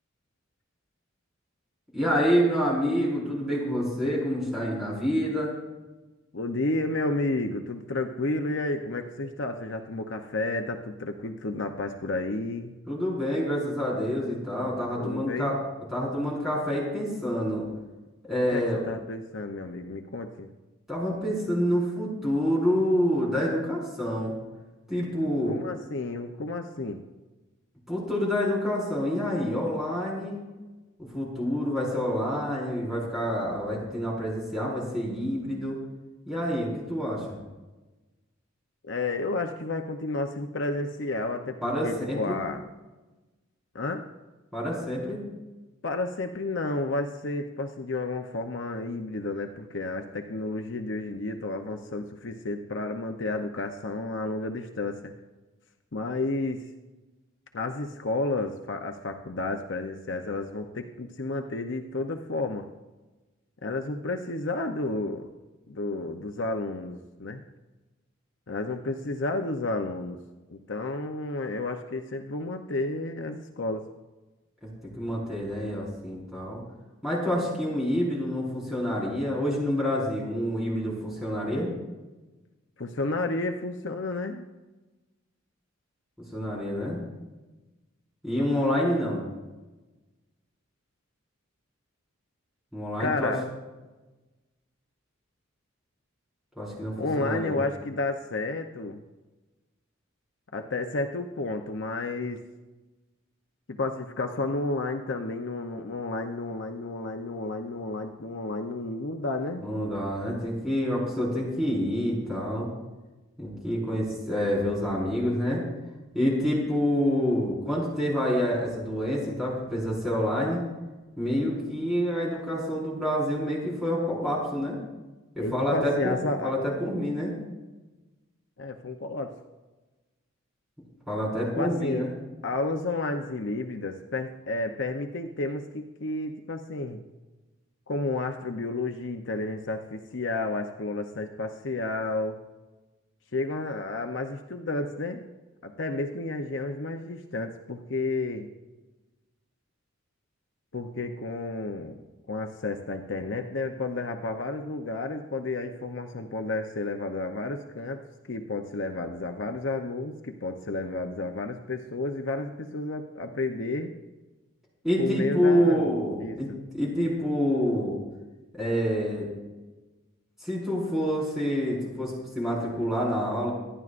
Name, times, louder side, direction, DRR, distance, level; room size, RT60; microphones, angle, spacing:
voice 1, 1.9-5.5 12.9-15.6 15.9-17.7 18.3-18.8 20.9-24.3 24.9-25.6 27.9-30.4 31.0-35.8 36.3-37.3 41.6-42.4 44.5-45.2 74.6-74.7 75.0-76.6 77.0-81.7 86.3-87.0 88.2-89.2 92.7-93.3 96.6-97.5 109.6-112.7 113.4-115.6 116.1-120.6 121.2-124.8 125.3-126.2 126.4-127.3 131.1-132.1 164.8-168.0 168.5-169.3 170.4-173.5, equal, ahead, -6 dB, 5.0 m, -27 dB
voice 2, 6.3-12.7 15.0-15.6 18.5-20.5 25.5-27.0 38.9-42.6 43.7-44.0 45.8-55.1 55.9-56.7 57.5-62.7 63.6-65.3 65.7-67.4 68.5-70.2 70.5-73.8 82.8-84.5 93.0-93.4 96.9-99.0 100.5-102.4 103.8-109.7 125.4-126.5 128.6-129.3 131.6-132.0 132.4-137.0 137.9-142.4 143.3-145.2 145.6-148.5 150.7-152.0 152.3-158.0 158.3-163.9 165.0-165.9 166.2-166.6, left 2 dB, 60° left, 5 dB, 0.7 m, -31 dB
25.5 x 11.0 x 2.5 m, 1.1 s
head